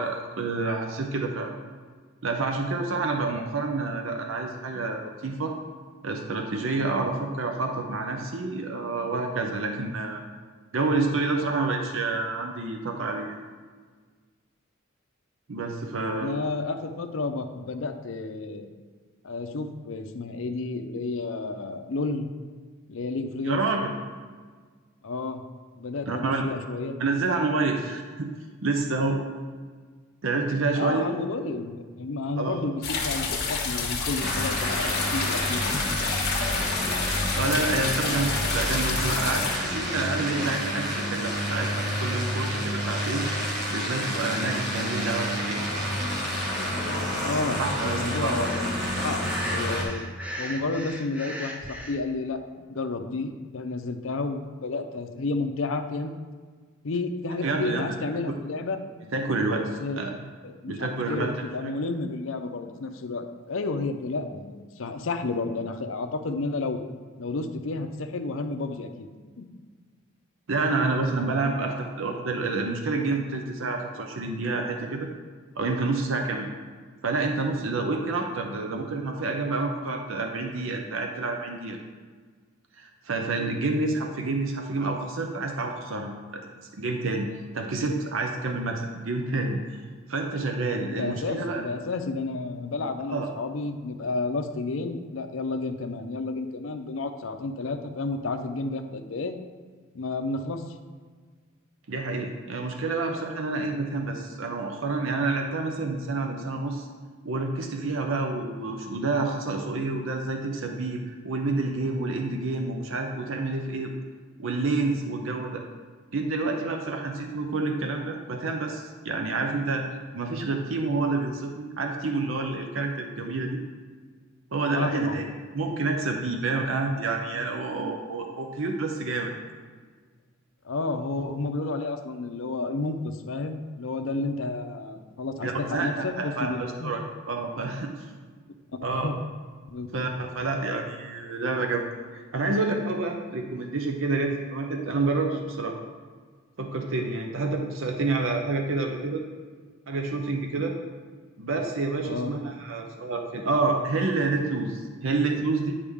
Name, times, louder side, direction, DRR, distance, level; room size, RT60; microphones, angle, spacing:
voice 1, 0.0-1.5 2.2-5.5 6.0-10.2 10.7-13.4 15.5-16.4 23.4-23.9 26.1-26.5 27.0-28.3 28.6-29.2 30.2-31.1 32.4-32.6 37.4-43.3 43.7-45.6 47.6-48.5 57.4-57.9 58.3-58.4 59.1-59.7 60.0-60.1 60.7-61.3 70.5-75.1 75.6-76.5 77.0-81.8 82.8-87.3 87.5-89.8 90.1-91.6 93.1-93.3 101.9-106.9 107.2-113.9 114.4-115.6 116.1-119.8 120.1-123.6 124.5-125.2 125.5-129.3 135.4-137.9 138.8-139.1 139.9-141.9 142.1-145.8 146.6-149.2 149.9-150.8 151.4-155.7, right 3 dB, 70° right, 3 dB, 0.7 m, -28 dB
voice 2, 16.2-18.7 19.2-22.3 22.9-23.6 25.0-25.4 25.8-27.0 30.7-35.8 47.2-48.7 49.0-50.0 50.4-56.1 56.8-58.8 59.5-60.0 60.4-66.8 67.2-69.1 69.4-69.5 90.8-99.4 99.9-100.7 124.7-125.2 130.6-136.9 138.9-139.2 139.7-139.9 152.1-152.3, left 3 dB, 70° left, 7 dB, 0.6 m, -31 dB
sound 1, 32.8-39.6, left 4 dB, 50° left, 1.2 m, -29 dB
sound 2, 34.2-49.8, equal, 55° right, 1.6 m, -29 dB
Breathing, 48.3-52.0, equal, 5° right, 0.7 m, -37 dB
9.9 x 4.9 x 3.6 m, 1.5 s
head